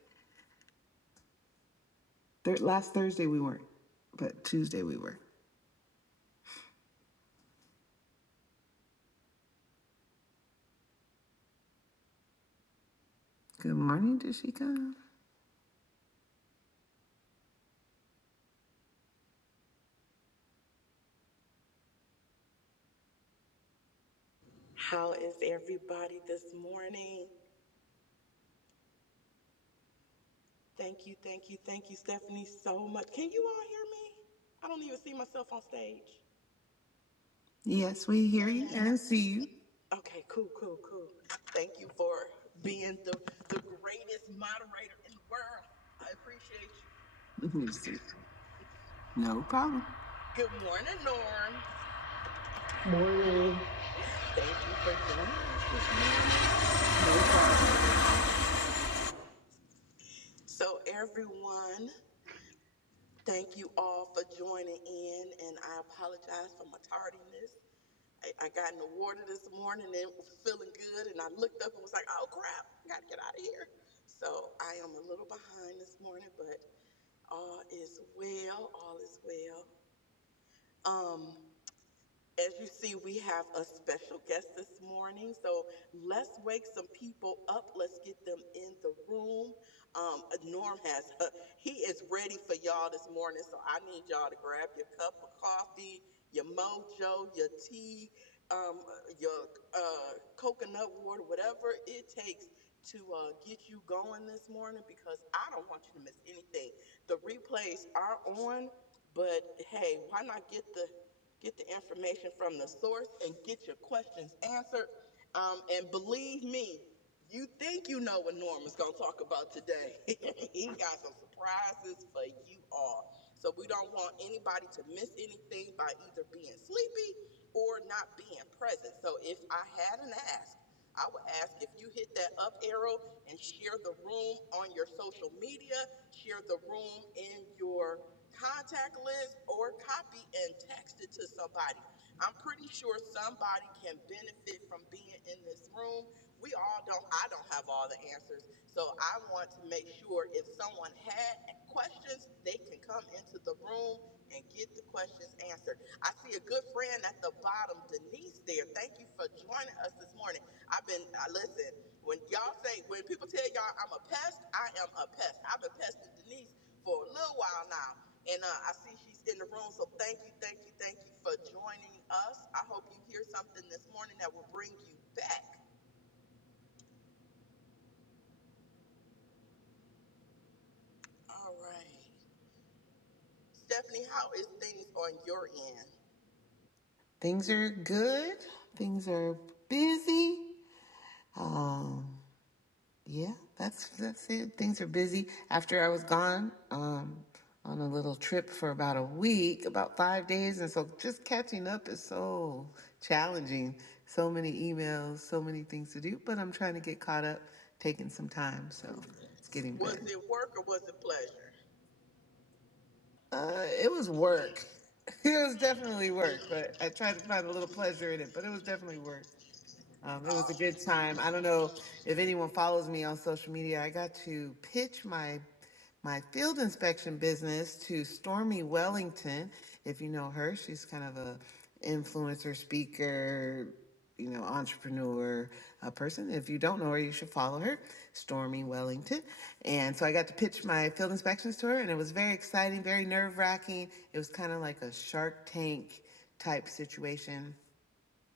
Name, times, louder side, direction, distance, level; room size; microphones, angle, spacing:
voice 1, 2.4-3.6 4.2-5.2 6.5-6.7 13.6-15.0 37.6-39.5 47.4-48.0 49.2-49.9 187.2-189.4 189.7-190.4 190.7-192.2 193.1-197.2 197.6-209.1 209.5-210.0 213.3-214.8 215.1-219.2 219.7-219.8 220.0-225.4 225.7-233.7 234.2-247.5, left 2 dB, 15° left, 1.0 m, -34 dB
voice 2, 24.4-27.3 30.8-34.1 34.6-36.0 38.4-38.7 39.9-45.7 46.0-46.8 47.8-48.2 50.3-51.9 52.5-52.8 53.9-56.5 60.0-62.0 62.3-62.5 63.3-67.5 68.2-73.7 74.2-76.6 77.3-79.6 80.8-81.4 82.4-89.5 89.9-95.1 95.4-96.0 96.3-99.5 99.7-102.3 102.8-108.7 109.2-110.9 111.4-114.9 115.3-116.8 117.3-127.1 127.5-130.5 130.9-133.0 133.2-135.9 136.1-138.0 138.3-148.4 148.7-154.0 154.2-167.9 168.2-175.4 176.8-177.4 177.8-178.6 178.9-180.6 181.0-182.5 183.4-185.9 208.8-211.7 212.3-212.7 213.0-213.2 216.2-217.2 218.6-218.8 219.4-221.2, left 3 dB, 75° left, 1.4 m, -40 dB
Aircraft, 48.9-59.1, left 3 dB, 55° left, 2.5 m, -32 dB
voice 3, 52.8-53.7 54.0-54.1 56.2-56.5 57.0-57.9 62.3-62.4, right 2 dB, 55° right, 1.0 m, -32 dB
25.5 x 24.5 x 9.4 m
head